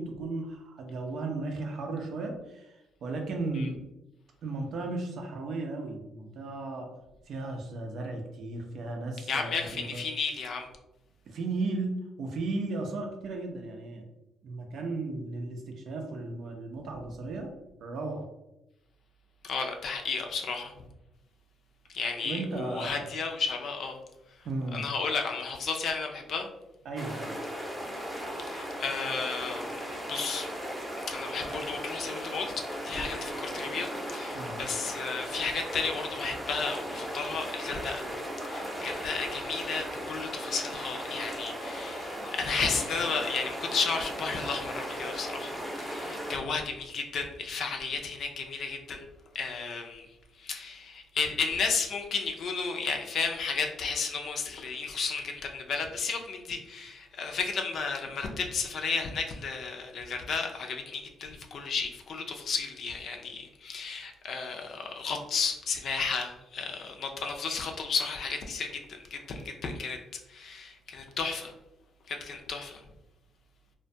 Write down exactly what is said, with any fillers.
تكون جوها مناخي حر شوية، ولكن المنطقة مش صحراوية أوي، المنطقة فيها زرع كتير، فيها يا ناس عم يكفي ان في طيبة، نيل يا عم. في نيل وفي آثار كتيرة جدا، يعني مكان للاستكشاف وللمتعة البصرية روعة. اه لا ده حقيقة بصراحة، يعني وأنت وهادية وشعبها اه. انا مم. هقول لك عن محافظات يعني انا بحبها. أيوه. آه بص، انا بحب برضه مطروح زي ما انت ما قلت، في حاجات فكرتني بيها. مم. بس آه في حاجات تانية برضه بحبها وبفضلها. الغردقة، الغردقة جميلة بكل تفاصيلها يعني. انا حاسس ان انا يعني ما كنتش اعرف البحر الاحمر قبل كده بصراحة. جوها جميل جدا، الفعاليات هناك جميلة جدا. آم، ال- الناس ممكن يكونوا يعني فاهم حاجات تحس ان هم مستغلين، خصوصا انك انت ابن بلد. بس سيبك من دي. انا فاكر لما لما رتبت سفرية هناك ل- للغردقة عجبتني جدا في كل شيء، في كل تفاصيل ليها يعني. آه، غطس، سباحة، آه، نط. انا فضلت اخطط بصراحة لحاجات كتير جدا جدا جدا. كانت كانت تحفة، بجد كانت تحفة.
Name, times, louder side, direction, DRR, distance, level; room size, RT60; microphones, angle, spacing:
voice 1, 0.0-2.8 3.0-3.8 4.4-6.9 7.3-10.0 11.3-14.0 14.4-17.5 17.8-18.3 22.2-23.1 24.4-24.9 26.9-27.4 34.3-34.6, right 3 dB, 65° right, 3 dB, 0.5 m, -35 dB
voice 2, 9.3-10.7 19.4-20.7 21.9-24.0 24.7-26.5 28.4-29.7 30.1-30.5 31.1-38.1 38.4-49.0 49.3-50.1 50.4-70.0 70.3-71.5 72.1-72.8, left 4 dB, 60° left, 3 dB, 0.4 m, -33 dB
sound 1, 27.0-46.4, equal, 10° right, 0.6 m, -37 dB
2.2 x 2.1 x 2.6 m, 0.93 s
cardioid pair, 90°, 0 cm